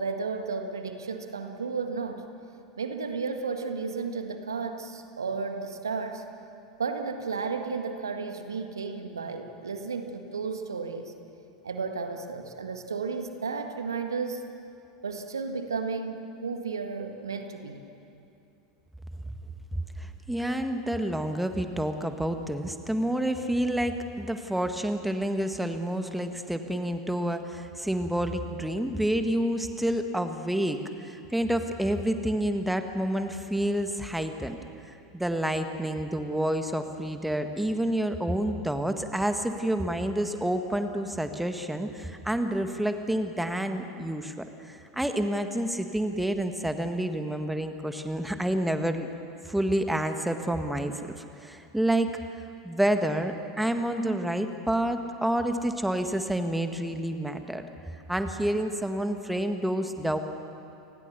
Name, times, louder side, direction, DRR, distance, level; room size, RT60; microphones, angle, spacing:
voice 1, 0.0-2.2 2.8-6.2 6.8-11.1 11.6-14.4 15.0-17.8, right 4 dB, 80° right, 6 dB, 1.7 m, -33 dB
voice 2, 19.8-34.6 35.1-44.3 44.6-49.1 49.4-57.6 58.1-60.2, right 1 dB, 5° right, 7 dB, 1.7 m, -29 dB
29.0 x 20.5 x 7.0 m, 2.7 s
figure-of-eight pair, 80°, 2 cm